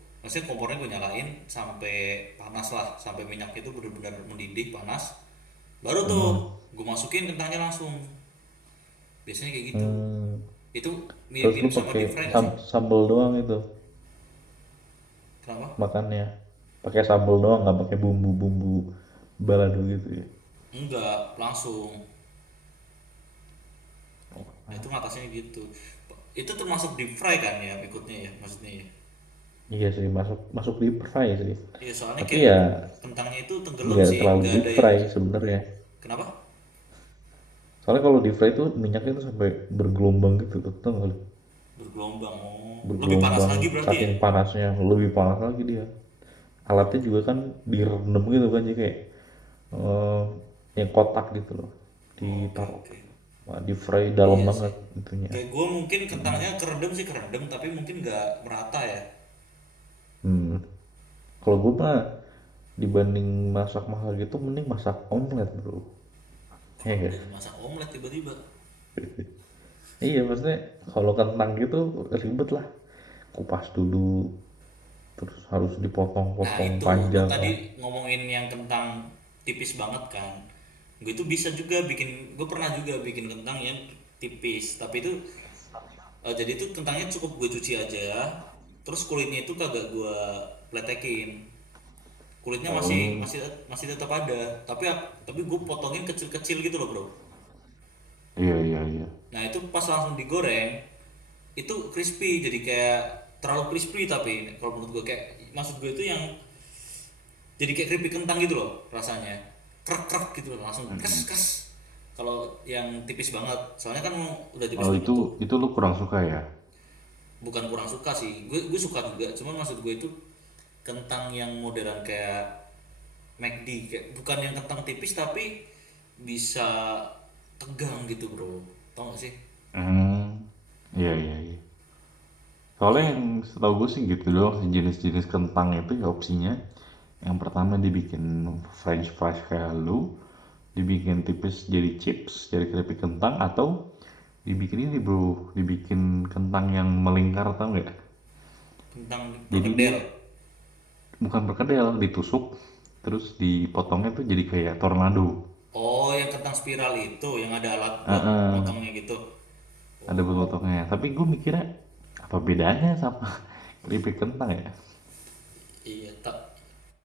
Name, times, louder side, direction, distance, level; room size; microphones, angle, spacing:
voice 1, 0.2-5.1 5.8-6.4 6.7-8.2 9.3-10.0 10.7-11.0 11.3-12.5 15.5-15.7 20.7-22.0 24.7-26.0 26.3-28.9 31.8-32.5 33.0-35.0 36.0-36.3 41.8-44.1 46.8-46.9 52.2-53.0 54.2-54.5 55.3-59.1 66.9-68.4 69.8-70.1 76.4-79.1 79.5-80.4 81.0-83.8 84.2-85.5 86.2-88.4 88.9-91.4 92.4-97.1 99.3-100.8 101.6-103.2 103.4-106.3 106.6-107.1 107.6-109.4 109.9-111.6 112.2-115.2 117.4-120.1 120.9-122.5 123.4-125.6 126.2-127.1 127.6-128.7 129.0-129.3 132.9-133.1 148.9-150.0 155.7-158.2 158.5-159.2 160.0-160.5 165.2-166.4, right 2 dB, 25° right, 4.0 m, -31 dB
voice 2, 6.0-6.4 9.7-10.4 11.4-13.7 15.8-16.3 16.8-18.9 19.4-20.2 24.4-24.9 29.7-32.0 32.3-32.8 33.8-35.6 37.9-41.2 42.8-45.9 46.7-49.0 49.7-50.4 50.8-51.7 52.2-52.8 53.5-55.4 56.2-56.3 60.2-60.6 61.4-62.1 62.8-65.8 66.8-67.3 69.0-69.3 70.0-72.7 73.0-74.3 75.2-77.5 85.7-86.1 92.7-93.2 98.4-99.1 110.9-111.2 114.8-116.5 129.7-130.5 130.9-131.6 132.8-136.9 137.2-140.1 140.8-144.1 144.5-147.9 149.5-150.0 151.2-152.7 153.0-155.4 158.1-158.7 160.1-161.7 162.3-164.7, right 1 dB, 10° right, 1.8 m, -24 dB
29.0 x 10.5 x 2.8 m
hypercardioid pair, 45°, 33 cm